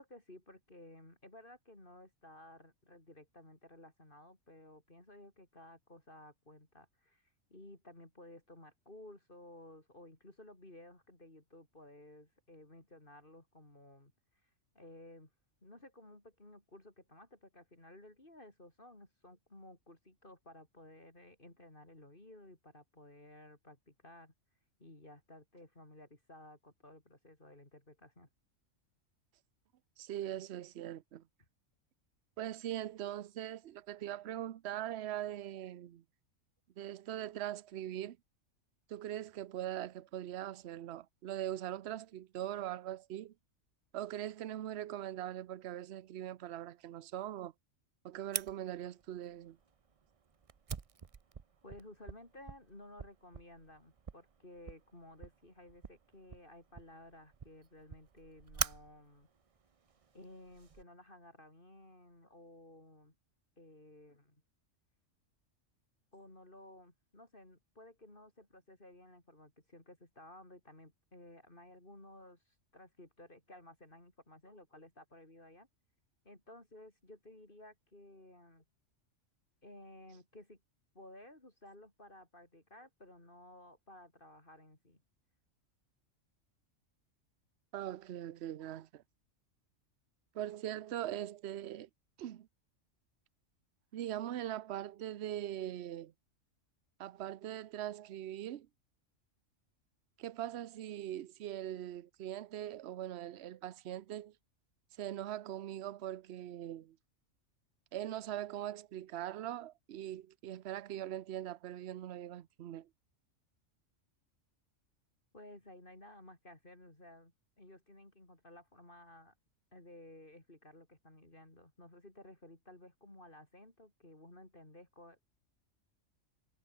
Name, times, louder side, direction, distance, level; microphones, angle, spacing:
voice 1, 0.0-14.1 14.4-14.5 14.7-15.3 15.6-24.3 24.8-28.3 51.6-59.3 60.1-63.1 63.6-64.4 66.1-75.7 76.2-78.6 79.6-80.6 80.9-85.0 115.3-119.3 119.7-125.2, left 1 dB, 40° left, 4.6 m, -56 dB
voice 2, 30.0-31.2 32.4-36.0 36.8-38.2 38.9-43.3 43.9-47.5 48.0-49.6 87.7-89.0 90.3-91.9 92.2-92.5 93.9-96.1 97.0-98.7 100.2-104.3 105.0-107.0 107.9-112.9, right 12 dB, 60° right, 0.9 m, -41 dB
Fire, 48.3-60.8, right 6 dB, 35° right, 0.6 m, -46 dB
omnidirectional pair, 1.4 m